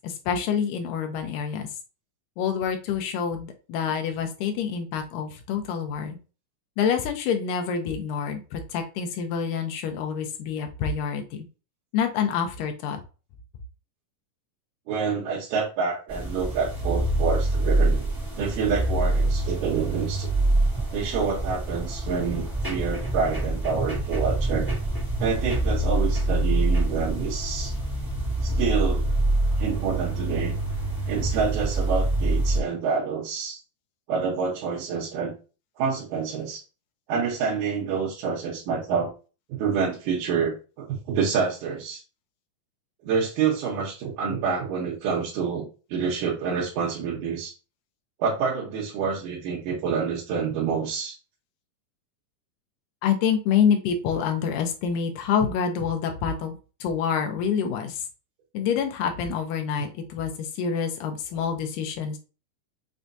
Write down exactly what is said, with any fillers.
especially in urban areas. World War two showed the devastating impact of total war. The lesson should never be ignored. Protecting civilians should always be a priority, not an afterthought. When I step back and look at both wars together, they feel like warnings given in history. They show what happens when fear, pride, and power go at check. And I think that's always studying them is still important today. It's not just about dates and battles, but about choices and consequences. Understanding those choices might help prevent future disasters. There's still so much to unpack when it comes to leadership and responsibilities. What part of these wars do you think people understand the most? I think many people underestimate how gradual the path of- to war really was. It didn't happen overnight, it was a series of small decisions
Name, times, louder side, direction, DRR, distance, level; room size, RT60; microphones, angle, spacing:
voice 1, 0.0-1.7 2.4-6.2 6.8-11.5 11.9-13.0 53.0-58.1 58.5-62.2, left 7 dB, 85° left, 5 dB, 2.2 m, -27 dB
voice 2, 14.9-18.1 18.4-20.3 20.9-24.7 25.2-27.7 28.4-29.1 29.6-30.5 31.1-33.6 34.1-35.3 35.8-36.6 37.1-39.1 39.5-42.0 43.0-47.5 48.2-51.2, right 5 dB, 80° right, -5 dB, 2.5 m, -27 dB
sound 1, 16.1-32.6, right 2 dB, 15° right, 0.8 m, -25 dB
6.1 x 2.2 x 2.6 m, 0.33 s
omnidirectional pair, 3.8 m